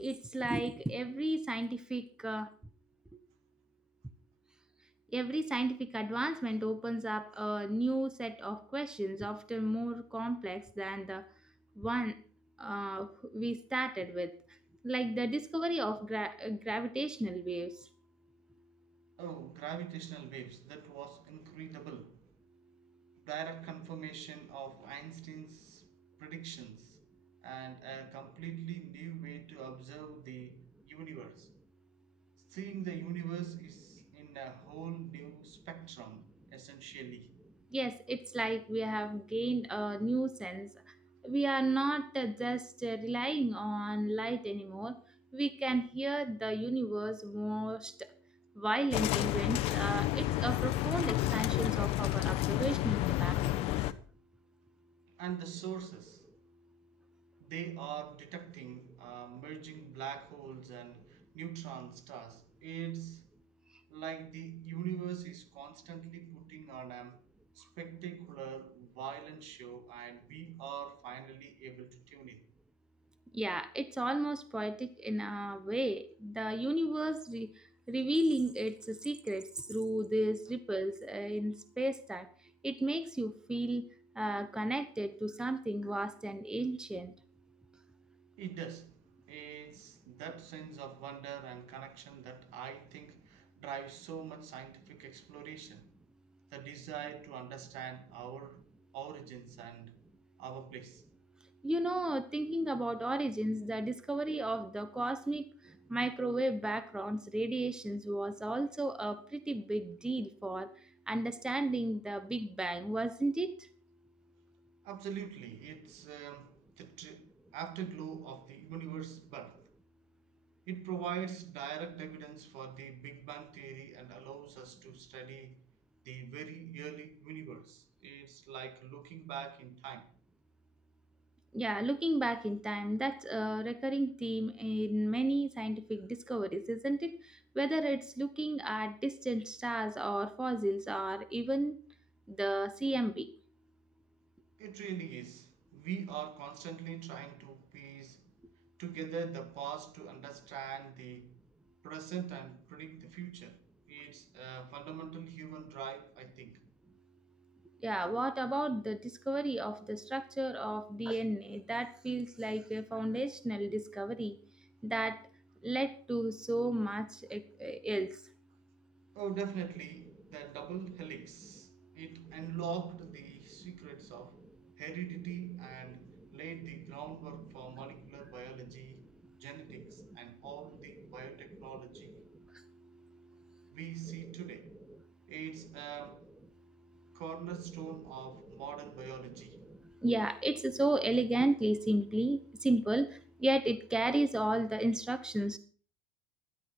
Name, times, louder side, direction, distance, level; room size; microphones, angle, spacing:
voice 1, 0.0-2.5 5.1-11.3 11.8-12.1 12.6-14.3 14.8-17.7 37.7-40.7 41.2-45.0 45.3-48.1 48.6-53.7 73.3-77.5 77.9-82.3 82.6-83.8 84.2-87.1 101.6-110.7 111.1-113.5 131.5-141.8 142.3-143.3 157.8-164.4 164.8-165.2 165.6-168.2 174.4-174.5 176.1-176.2 179.8-180.2 181.0-181.2 181.5-181.7 182.0-182.1 184.3-184.4 189.6-195.6, right 1 dB, 5° right, 0.9 m, -34 dB
voice 2, 19.2-22.2 23.2-25.9 26.2-27.0 27.4-31.5 32.5-37.3 55.2-56.3 57.4-63.3 63.9-67.2 67.6-72.4 88.4-89.0 89.3-95.9 96.5-98.6 98.9-100.0 100.4-101.0 114.8-119.6 120.7-125.6 126.0-130.1 144.6-148.3 148.8-151.3 151.8-156.6 169.2-174.4 174.8-179.0 179.4-182.2 183.7-184.7 185.3-186.2 187.1-189.6, right 9 dB, 60° right, 1.9 m, -44 dB
sound 1, 48.9-53.9, left 15 dB, 55° left, 1.0 m, -31 dB
13.0 x 11.0 x 5.9 m
supercardioid pair, 125°, 12 cm